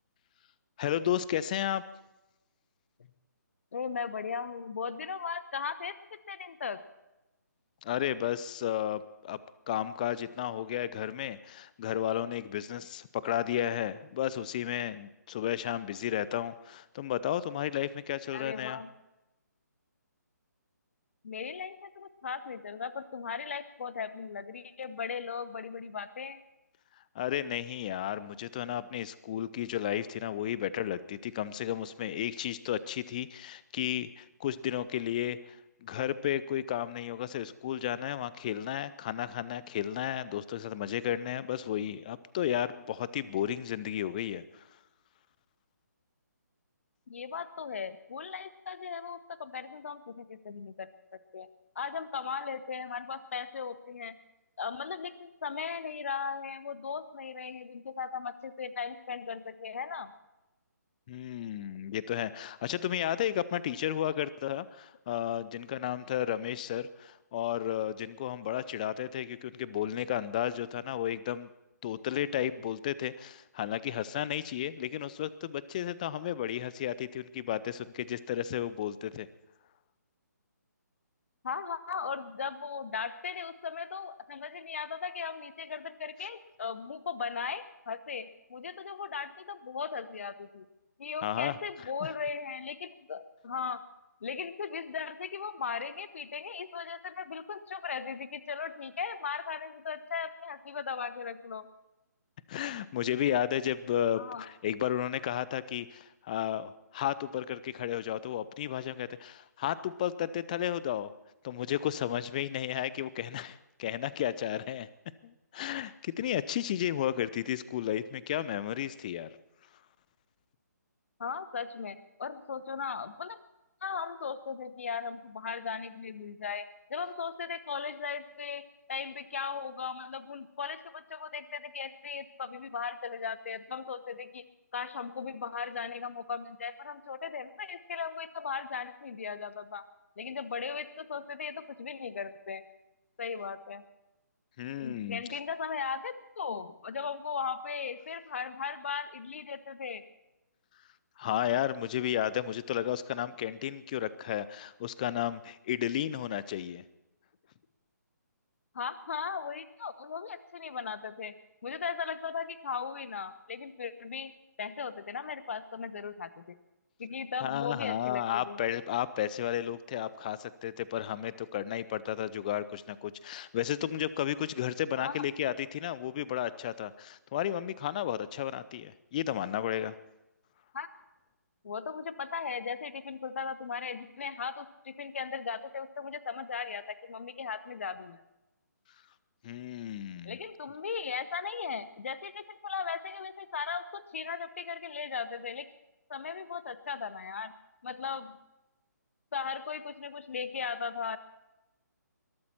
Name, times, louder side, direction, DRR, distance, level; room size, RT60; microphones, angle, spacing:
voice 1, 0.8-1.8 7.8-9.4 9.7-18.8 27.2-35.6 35.8-44.4 61.1-71.5 71.8-79.3 91.2-91.6 92.0-92.1 102.5-111.1 111.4-114.9 115.2-119.3 144.6-145.2 151.2-156.8 167.4-180.0 189.4-190.4, left 11 dB, 25° left, 17 dB, 0.6 m, -33 dB
voice 2, 3.7-6.8 18.3-18.9 21.2-26.4 47.1-50.9 51.3-51.5 51.7-54.2 54.6-60.1 81.4-90.7 91.0-93.8 94.2-101.7 104.2-104.4 121.2-123.4 123.8-134.4 134.7-139.8 140.2-142.6 143.2-143.8 144.8-150.0 158.7-161.3 161.6-166.5 167.0-168.6 175.0-175.3 180.7-180.9 181.6-188.2 190.2-195.7 196.1-197.5 197.8-198.4 199.3-201.2, left 6 dB, 45° left, 14 dB, 1.1 m, -37 dB
22.5 x 12.5 x 4.3 m, 0.97 s
figure-of-eight pair, 140°, 10 cm